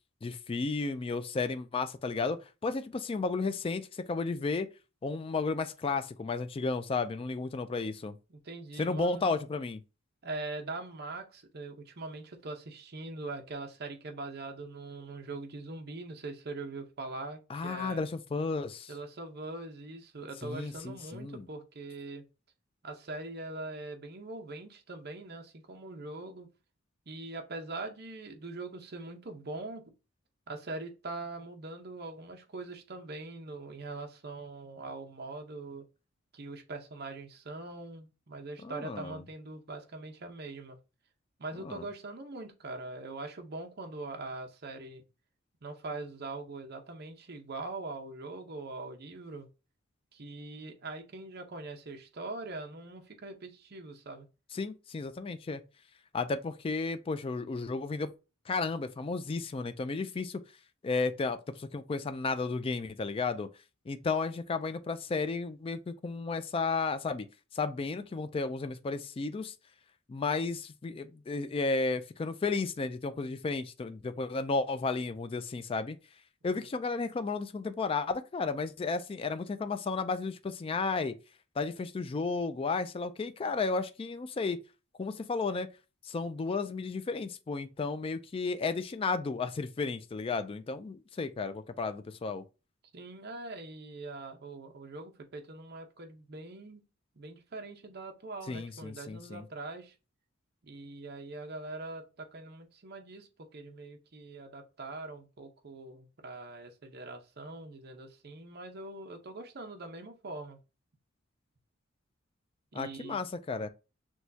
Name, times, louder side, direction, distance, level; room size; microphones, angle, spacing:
voice 1, 0.2-4.7 5.0-8.1 8.8-9.8 17.5-18.9 20.4-21.5 38.6-39.2 41.6-41.8 54.5-55.6 56.1-58.1 58.5-60.4 60.8-63.5 63.9-67.3 67.5-69.5 70.1-76.0 76.4-81.1 81.6-84.6 85.0-85.7 86.0-92.4 98.5-99.5 112.7-113.7, left 4 dB, 25° left, 0.3 m, -33 dB
voice 2, 8.3-9.3 10.2-18.0 18.9-22.2 22.8-26.5 27.1-29.9 30.5-35.8 36.3-40.8 41.4-45.0 45.6-49.5 50.1-54.3 92.9-96.8 97.2-99.9 100.6-110.6 112.7-113.2, right 2 dB, 55° right, 0.8 m, -42 dB
6.1 x 2.3 x 2.7 m
head